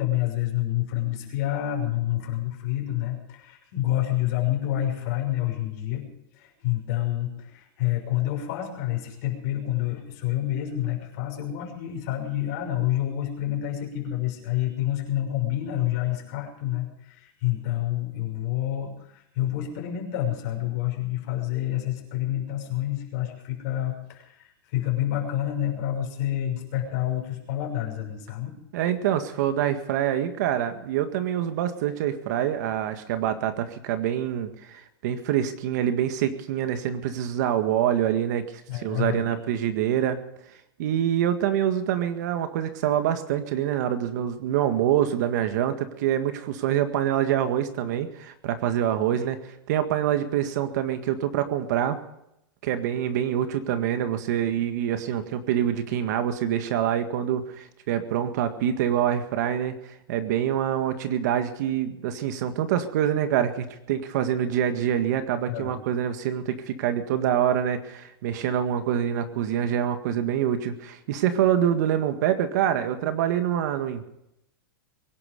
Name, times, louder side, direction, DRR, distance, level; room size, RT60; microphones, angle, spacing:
voice 1, 0.0-6.1 6.3-28.5 38.7-39.3 65.4-65.7, left 13 dB, 45° left, 1 dB, 6.1 m, -28 dB
voice 2, 28.7-40.2 40.8-52.0 52.6-74.1, right 10 dB, 50° right, 9 dB, 1.8 m, -26 dB
23.0 x 11.0 x 5.3 m, 0.82 s
supercardioid pair, 165°, 12 cm